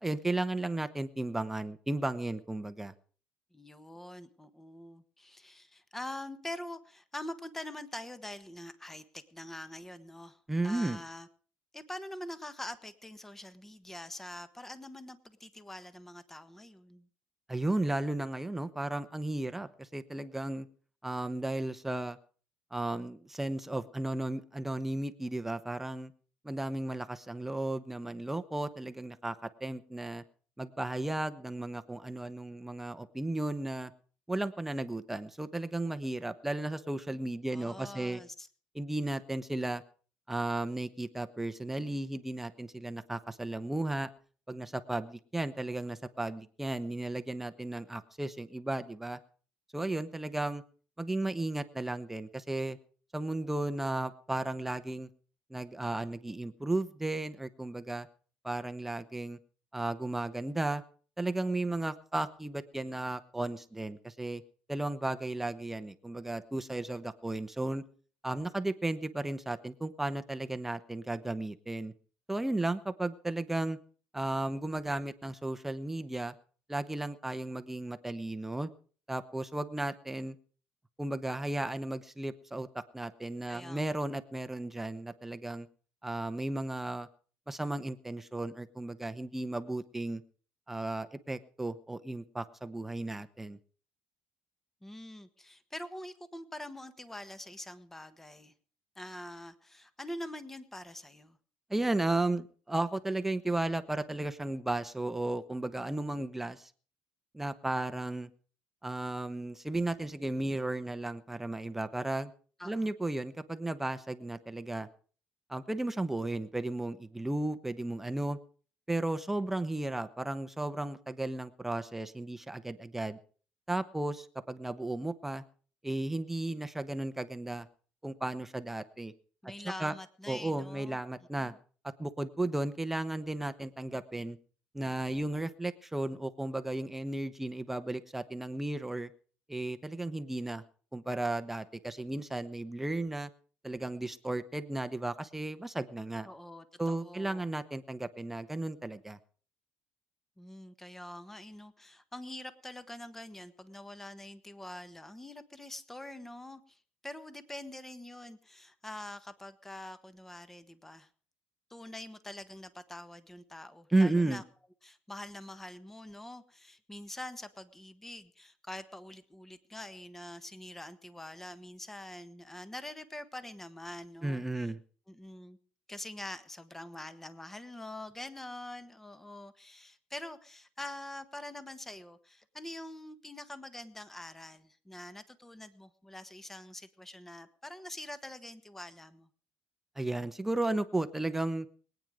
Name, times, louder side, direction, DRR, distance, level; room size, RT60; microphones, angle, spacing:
voice 1, 0.0-2.9 10.5-11.0 17.5-20.7 21.0-22.2 22.7-26.1 26.4-30.2 30.6-33.9 34.3-38.2 38.7-39.8 40.3-44.1 44.5-49.2 49.7-50.6 51.0-52.8 53.1-55.1 55.5-58.1 58.4-59.4 59.7-60.8 61.2-64.4 64.7-67.8 68.2-71.9 72.3-73.8 74.1-76.3 76.7-78.7 79.1-80.3 81.0-85.7 86.0-87.1 87.5-90.2 90.7-93.6 101.7-106.7 107.3-108.3 108.8-112.3 112.6-114.9 115.5-118.4 118.9-123.2 123.7-125.4 125.8-127.7 128.0-129.1 129.8-129.9 130.3-131.5 131.8-134.4 134.7-139.1 139.5-140.6 140.9-143.3 143.6-146.3 146.8-149.2 163.9-164.4 174.2-174.8 190.0-191.7, right 2 dB, 10° right, 10 dB, 1.0 m, -34 dB
voice 2, 3.5-10.4 10.6-11.3 11.7-17.1 37.5-38.5 83.5-83.9 94.8-98.5 99.0-101.4 112.6-112.9 129.4-131.0 146.3-147.5 150.4-161.1 161.7-164.4 164.8-174.7 175.1-175.6 175.9-189.3, left 1 dB, 10° left, 12 dB, 1.4 m, -45 dB
22.5 x 9.3 x 5.1 m, 0.42 s
cardioid pair, 115°, 3 cm